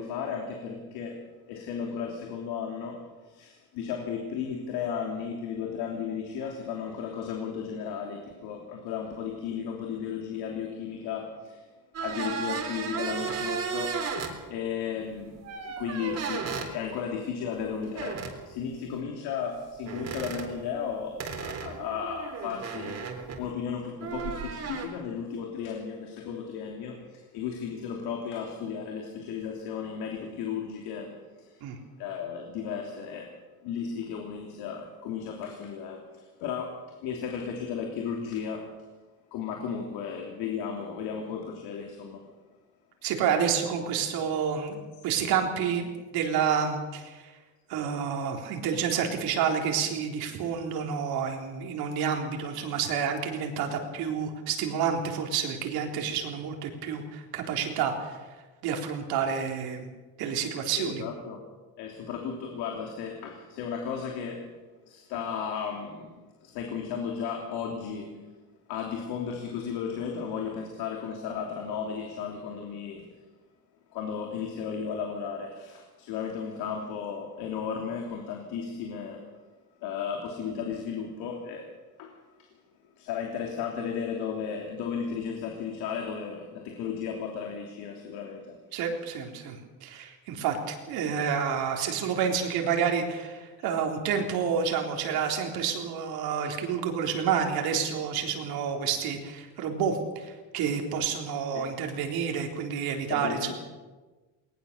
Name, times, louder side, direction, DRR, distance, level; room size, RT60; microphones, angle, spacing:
voice 1, 0.0-11.6 12.0-14.2 14.5-23.1 23.4-31.7 32.0-33.4 33.6-38.7 39.3-42.3 60.8-61.4 61.8-64.4 64.8-68.2 68.7-73.1 73.9-79.3 79.8-81.7 82.0-82.5 83.0-88.6 101.5-101.7 103.1-103.5, left 7 dB, 80° left, 1 dB, 3.2 m, -35 dB
sound 1, 11.9-14.3 15.4-16.7 17.9-18.4 19.8-20.5 21.2-23.5 24.0-24.9, right 6 dB, 40° right, 3.9 m, -34 dB
voice 2, 43.0-44.8 45.0-47.2 47.7-58.2 58.6-59.9 60.2-61.0 88.7-103.5, right 7 dB, 75° right, 2 dB, 3.9 m, -29 dB
20.5 x 19.5 x 6.9 m, 1.3 s
cardioid pair, 130°, 38 cm